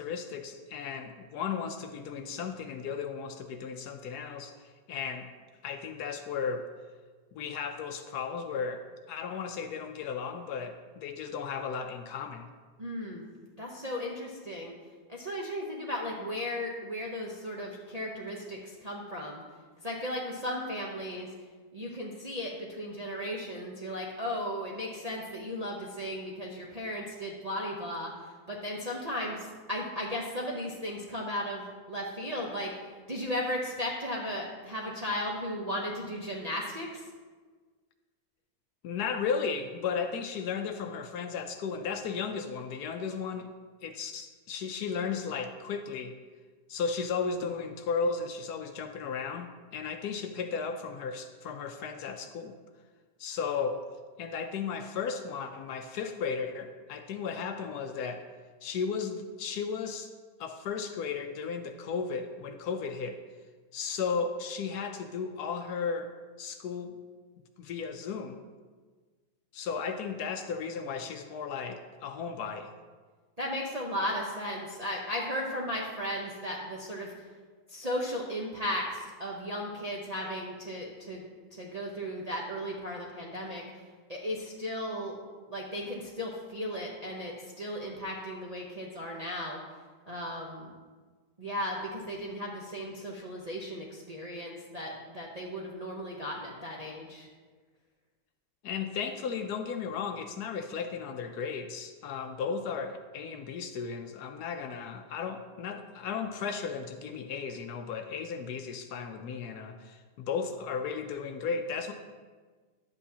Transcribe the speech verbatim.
characteristics, and one wants to be doing something and the other one wants to be doing something else. And I think that's where we have those problems where I don't want to say they don't get along, but they just don't have a lot in common. Hmm, that's so interesting. It's so interesting to think about like where where those sort of characteristics come from. Because I feel like with some families, you can see it between generations. You're like, oh, it makes sense that you love to sing because your parents did blah, blah. But then sometimes, I, I guess some of these things come out of left field. Like, did you ever expect to have a have a child who wanted to do gymnastics? Not really, but I think she learned it from her friends at school, and that's the youngest one. The youngest one, it's she she learns like quickly. So she's always doing twirls and she's always jumping around. And I think she picked that up from her from her friends at school. So, and I think my first one, my fifth grader, I think what happened was that she was she was a first grader during the COVID, when COVID hit. So she had to do all her school via Zoom. So I think that's the reason why she's more like a homebody. That makes a lot of sense. I, I've heard from my friends that the sort of social impacts of young kids having to, to, to go through that early part of the pandemic is still, like, they can still feel it, and it's still impacting the way kids are now. Um, yeah, because they didn't have the same socialization experience that, that they would have normally gotten at that age. And thankfully, don't get me wrong, it's not reflecting on their grades. Um, both are A and B students. I'm not gonna, I don't, not, I don't pressure them to give me A's, you know, but A's and B's is fine with me, and uh, both are really doing great. That's what,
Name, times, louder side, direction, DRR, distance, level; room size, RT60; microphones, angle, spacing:
voice 1, 0.0-5.3 5.6-6.6 7.3-12.5 38.8-43.5 43.8-46.1 46.7-52.5 53.2-53.8 54.2-58.2 58.6-60.1 60.4-63.2 63.7-66.1 66.4-67.0 67.6-68.4 69.5-72.7 98.6-111.9, left 6 dB, 70° left, 7 dB, 1.0 m, -35 dB
voice 2, 12.8-13.2 13.6-14.7 15.1-19.4 19.8-21.3 21.7-28.1 28.5-37.0 73.4-77.1 77.7-81.2 81.5-83.6 84.1-85.1 85.5-89.6 90.1-90.7 91.4-97.3, equal, 35° right, -3 dB, 0.7 m, -36 dB
11.0 x 8.1 x 2.8 m, 1.4 s
omnidirectional pair, 1.9 m